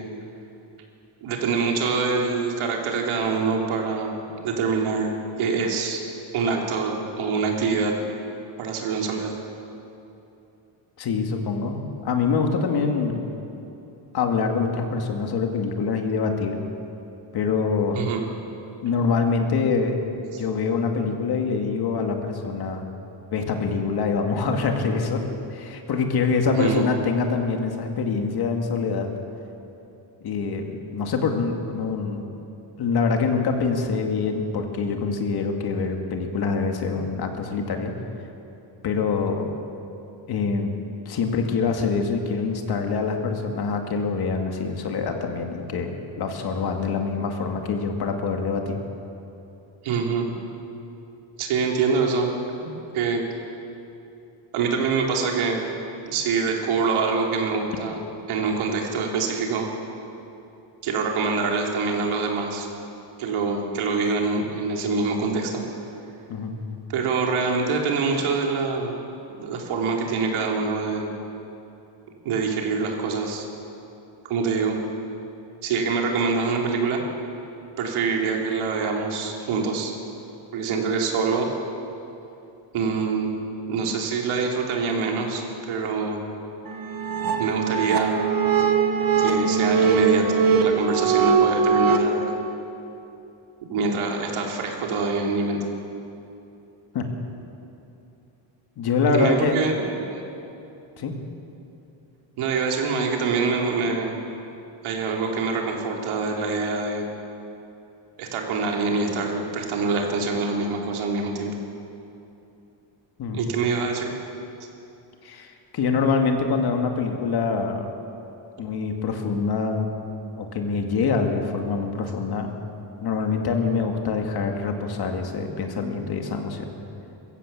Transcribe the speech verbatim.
depende mucho del carácter de cada uno para determinar qué es un acto o una actividad para hacerlo en soledad. Sí, supongo. A mí me gusta también hablar con otras personas sobre películas y debatir, pero Ujú. normalmente yo veo una película y le digo a la persona, ve esta película y vamos a hablar de eso, porque quiero que esa persona Mm. tenga también esa experiencia en soledad. Y no sé por no- la verdad que nunca pensé bien por qué yo considero que ver películas debe ser un acto solitario, pero eh, siempre quiero hacer eso y quiero instarle a las personas a que lo vean así en soledad también y que lo absorban de la misma forma que yo para poder debatir. Ujú. Sí, entiendo eso. Que a mí también me pasa que si descubro algo que me gusta en un contexto específico, quiero recomendarles también a los demás que lo, que lo vivan en, en ese mismo contexto. Ujú. Pero realmente depende mucho de la, de la forma que tiene cada uno de, de digerir las cosas. Como te digo, si es que me recomendas una película, preferiría que la veamos juntos, porque siento que solo, mm, no sé si la disfrutaría menos, pero me gustaría que sea inmediato la conversación después de terminar de verla, mientras está fresco todavía en mi mente. Yo la Y verdad también que, porque, sí, no iba a decir más, y que también me, me- hay algo que me reconforta de la idea de estar con alguien y estar prestándole atención a las mismas cosas al mismo tiempo. ¿Y qué mm, me ibas a decir? que yo normalmente cuando veo una película muy profunda o que me llega de forma muy profunda, normalmente a mí me gusta dejar reposar ese pensamiento y esa emoción.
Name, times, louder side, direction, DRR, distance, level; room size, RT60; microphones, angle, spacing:
voice 1, 1.2-4.2 4.4-5.1 5.4-6.0 6.3-7.9 8.6-9.3 17.9-18.3 20.3-20.4 26.6-26.9 49.8-50.3 51.4-52.3 52.6-53.2 54.5-55.6 56.1-58.0 58.3-59.7 60.8-62.7 63.2-65.6 66.9-68.9 69.3-71.1 72.3-73.5 74.3-74.8 75.6-77.0 77.8-79.9 80.5-81.5 82.7-83.3 83.7-85.4 85.7-86.2 87.4-88.2 89.2-92.3 93.7-95.6 99.1-100.2 102.4-104.1 104.8-107.0 108.2-111.5 113.3-114.1, right 4 dB, 90° right, 0 dB, 3.4 m, -25 dB
voice 2, 11.0-13.3 14.1-16.6 17.3-18.0 18.8-20.0 20.4-22.9 23.3-25.2 25.5-29.1 30.2-32.2 32.8-37.9 38.8-39.5 40.3-40.7 41.1-48.8 66.3-66.6 96.9-97.1 98.8-99.5 101.0-101.1 113.2-113.4 115.2-117.9 118.6-119.9 120.4-122.6 123.0-126.7, left 5 dB, 50° left, 3 dB, 2.2 m, -25 dB
sound 1, 86.7-92.0, right 6 dB, 45° right, 1.7 m, -21 dB
23.0 x 15.5 x 7.3 m, 2.8 s
cardioid pair, 170°, 48 cm